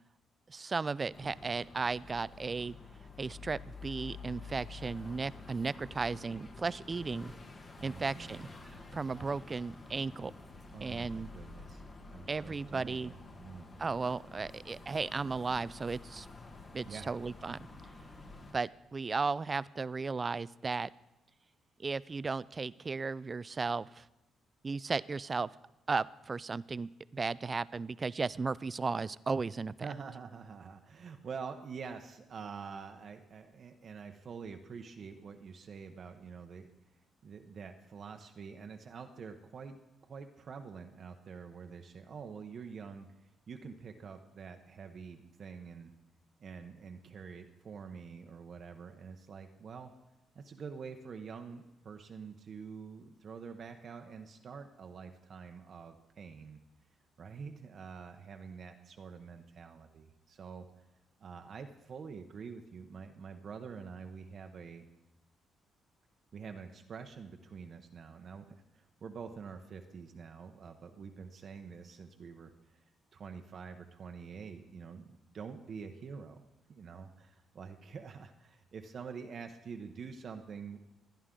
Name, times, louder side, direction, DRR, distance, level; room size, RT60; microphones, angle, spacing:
voice 1, 0.5-2.8 3.2-7.3 7.8-10.3 10.8-11.3 12.3-13.1 13.8-16.3 16.7-17.6 18.5-20.9 21.8-24.1 24.6-25.5 25.9-29.7, right 4 dB, 30° right, 19 dB, 0.3 m, -35 dB
sound 1, 1.1-18.5, left 3 dB, 40° left, 1.5 m, -50 dB
voice 2, 7.8-8.3 10.7-11.8 12.1-13.7 16.8-17.1 29.8-36.7 37.2-39.8 40.0-43.1 43.5-45.9 46.4-49.9 50.4-56.6 57.2-60.8 61.2-64.9 66.3-72.5 73.1-76.4 76.7-80.8, right 5 dB, 50° right, 5 dB, 0.8 m, -46 dB
17.0 x 10.5 x 3.8 m, 1.0 s
cardioid pair, 90°, 0 cm